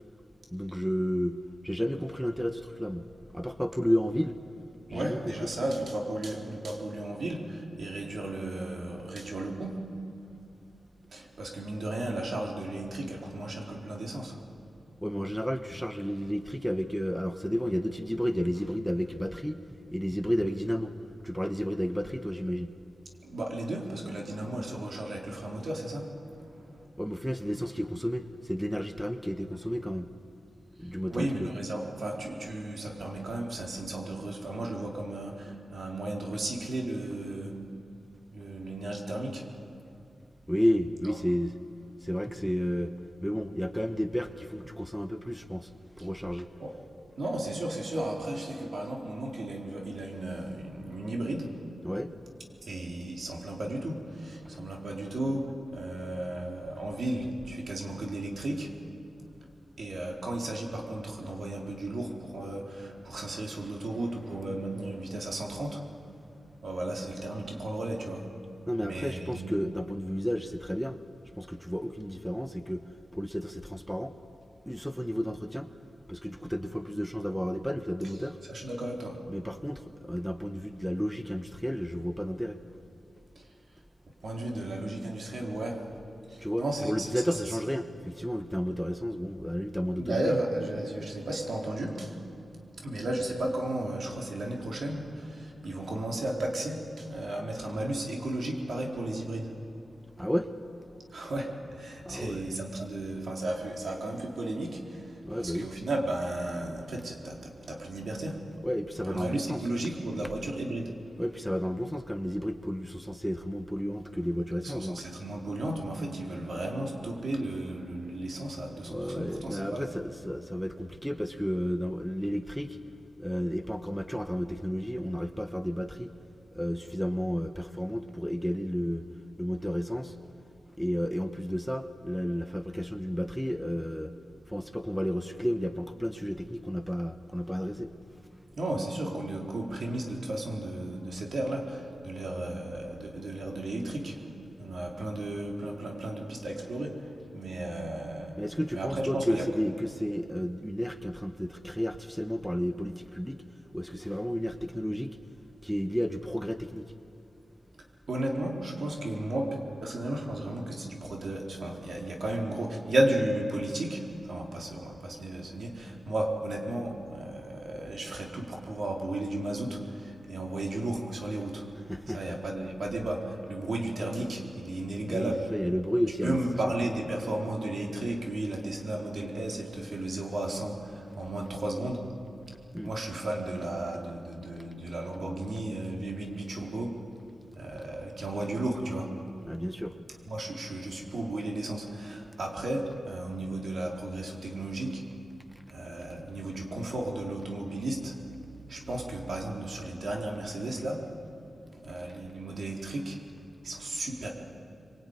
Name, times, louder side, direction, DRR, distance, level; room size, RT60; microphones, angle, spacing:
voice 1, 0.5-1.4 1.6-3.1 3.3-4.4 4.9-5.3 15.0-19.6 19.9-20.9 21.2-22.7 27.0-30.1 30.8-31.5 40.5-41.5 42.0-42.9 43.2-45.7 46.0-46.5 51.8-52.1 68.7-71.0 71.4-72.8 73.1-74.1 74.7-75.7 76.1-78.4 79.3-82.6 86.4-90.4 100.2-100.5 102.0-102.5 105.2-105.7 108.6-109.6 111.2-115.0 118.8-122.8 123.2-126.1 126.5-129.1 129.4-130.2 130.8-134.1 134.5-137.9 148.4-155.1 155.6-156.9 171.9-172.2 175.1-176.4 182.7-182.9 189.4-190.0, equal, ahead, 7 dB, 1.2 m, -32 dB
voice 2, 4.9-9.8 11.1-14.4 23.2-26.9 31.1-37.6 38.3-39.6 41.0-41.1 46.6-46.7 47.2-51.6 52.6-58.7 59.8-65.8 66.6-68.3 68.8-69.5 78.5-79.2 83.4-83.5 84.2-85.9 86.3-87.6 90.0-92.2 92.8-99.5 101.1-108.5 109.1-110.9 114.6-119.8 138.6-144.3 144.6-148.5 148.7-149.5 158.1-175.5 176.2-182.0 182.8-187.0 187.6-189.2 190.3-195.1 195.7-201.0 201.7-203.2 203.6-204.3, right 1 dB, 65° right, 0 dB, 4.1 m, -34 dB
27.0 x 23.0 x 9.8 m, 2.6 s
wide cardioid pair, 90°, 0 cm